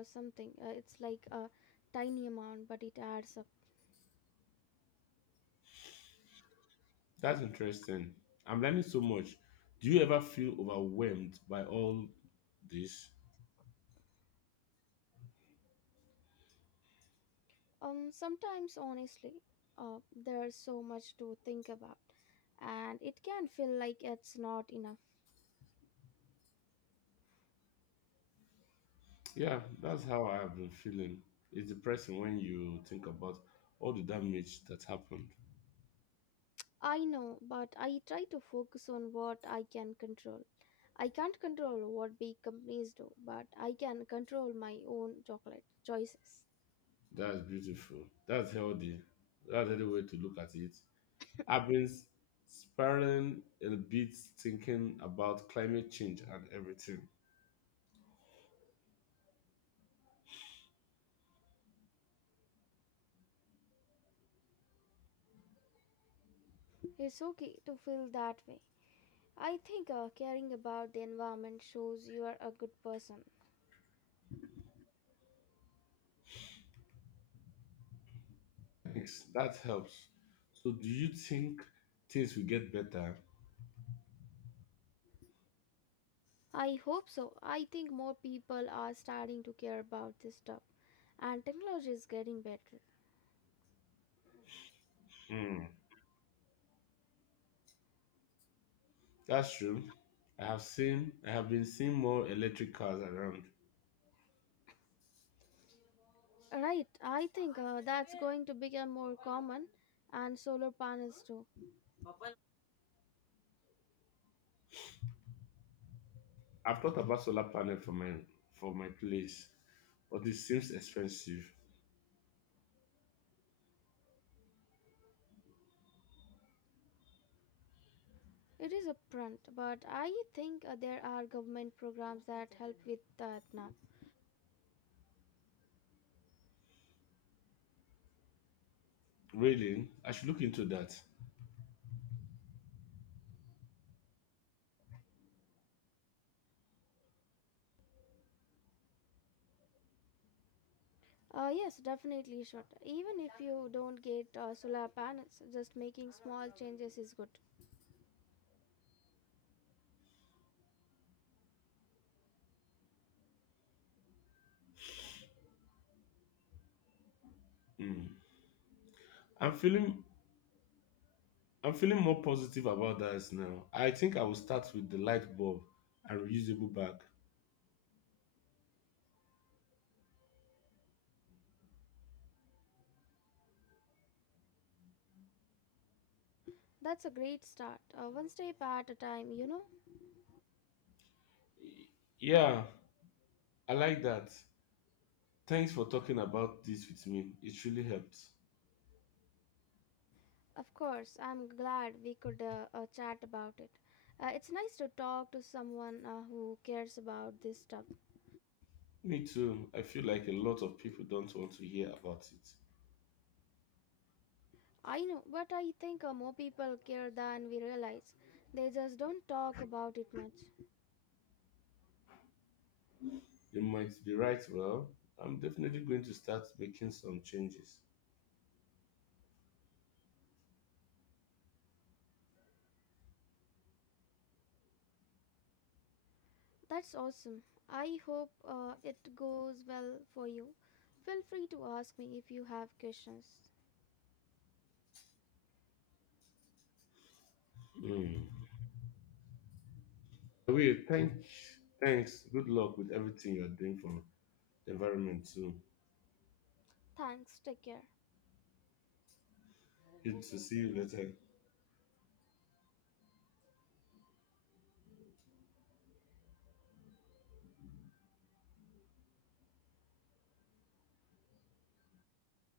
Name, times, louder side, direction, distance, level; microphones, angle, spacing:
voice 1, 0.0-3.4 6.3-6.5 17.8-19.4 19.8-21.9 22.6-25.0 36.8-40.4 41.0-46.4 51.2-51.5 66.8-68.6 69.4-73.2 74.3-74.8 86.5-90.6 90.9-92.6 94.3-94.5 95.1-95.3 95.9-96.0 105.7-109.7 110.1-112.4 128.6-134.1 151.0-157.3 186.5-190.4 200.6-208.0 214.8-220.7 236.7-237.4 237.7-240.5 241.0-243.4 245.0-245.1 257.0-257.9 259.8-260.9, left 9 dB, 65° left, 2.4 m, -43 dB
voice 2, 5.7-6.1 7.2-8.2 8.5-9.4 9.8-12.1 12.7-13.1 29.3-31.2 31.5-33.4 33.8-35.3 47.1-49.0 49.4-50.7 51.5-52.0 52.5-57.1 58.3-58.4 60.3-60.7 76.3-76.6 78.1-78.2 78.9-80.1 80.6-81.7 82.1-83.2 83.9-84.3 94.5-94.7 95.3-95.8 99.3-100.0 100.4-103.5 114.7-115.4 115.9-116.0 116.6-118.3 118.6-119.5 120.1-121.5 139.3-141.0 141.6-142.4 142.9-143.0 144.9-145.0 164.8-165.3 167.2-167.3 167.8-168.2 169.0-170.0 171.6-175.7 176.0-177.1 185.2-185.3 191.6-191.9 192.2-192.8 193.7-194.4 195.5-198.3 202.3-202.4 209.0-212.3 219.6-219.7 222.1-222.2 223.0-223.3 223.5-227.8 247.8-248.9 249.6-249.8 250.5-254.1 254.7-255.6 260.0-261.2 265.0-265.1 266.9-267.0 267.6-267.9, left 13 dB, 90° left, 2.9 m, -37 dB
omnidirectional pair, 3.7 m